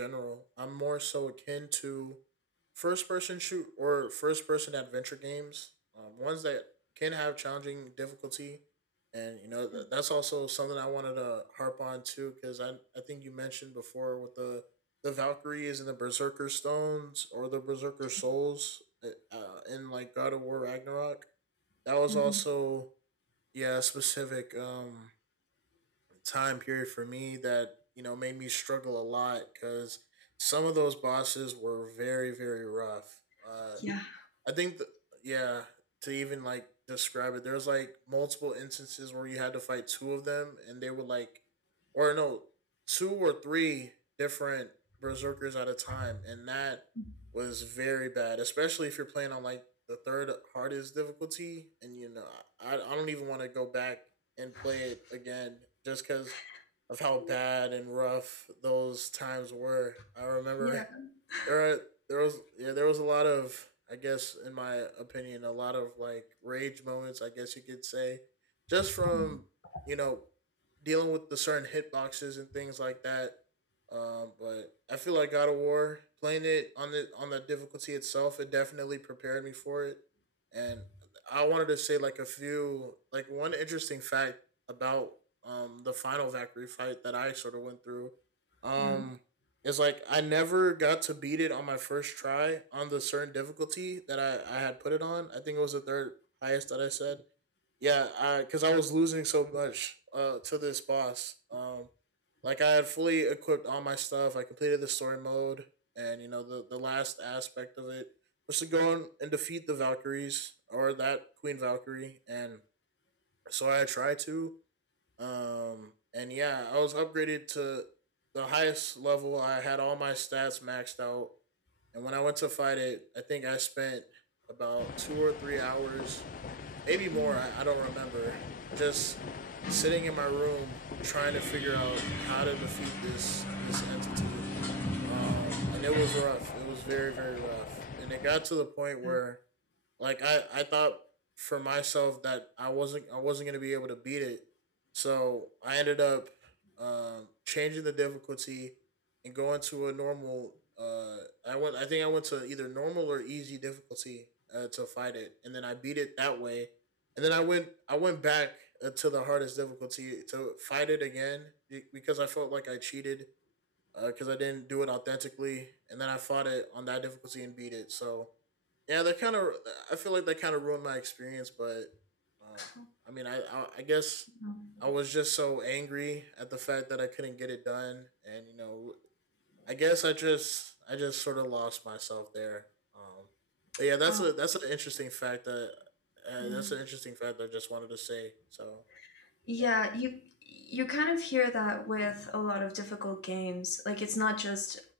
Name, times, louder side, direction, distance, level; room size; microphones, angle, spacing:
voice 1, 0.0-2.2 2.8-5.7 5.9-6.6 7.0-8.6 9.1-14.6 15.0-21.2 21.9-22.8 23.5-25.1 26.2-27.7 28.0-30.0 30.4-33.0 33.4-33.8 34.5-34.9 35.2-35.7 36.0-41.3 41.9-42.4 42.9-43.9 44.2-44.7 45.0-46.8 47.3-49.6 49.9-54.0 54.4-55.6 55.8-56.3 56.9-60.8 61.5-61.8 62.1-68.2 68.7-69.4 69.9-70.2 70.8-73.3 73.9-79.9 80.5-80.8 81.3-84.3 84.7-85.1 85.4-88.1 88.6-89.2 89.6-96.1 96.4-97.2 97.8-101.9 102.4-105.6 106.0-108.0 108.5-112.6 113.5-114.5 115.2-117.9 118.3-121.3 121.9-124.0 124.5-126.2 126.9-128.4 128.8-129.2 129.7-134.4 135.1-139.4 140.0-141.0 141.4-144.4 144.9-146.2 146.8-148.7 149.2-150.5 150.8-156.7 157.2-158.5 158.8-163.2 163.9-168.3 168.9-171.9 172.4-172.7 173.1-174.3 174.8-179.0 179.7-182.6 182.9-183.3 183.8-185.8 186.2-188.3 188.6-188.8 189.6-189.7, right 4 dB, 70° right, 0.7 m, -33 dB
voice 2, 22.1-22.4 33.8-34.2 45.9-46.0 47.0-47.1 54.5-54.7 56.3-56.6 57.2-57.3 60.6-61.6 69.1-69.3 88.8-89.1 127.1-127.4 139.0-139.2 172.5-172.9 174.4-174.8 184.0-184.2 186.4-186.8 188.9-194.8, left 3 dB, 75° left, 1.5 m, -34 dB
sound 1, 124.8-138.5, left 4 dB, 50° left, 0.4 m, -42 dB
sound 2, 131.1-136.2, equal, 10° left, 1.2 m, -36 dB
10.5 x 4.6 x 5.1 m
head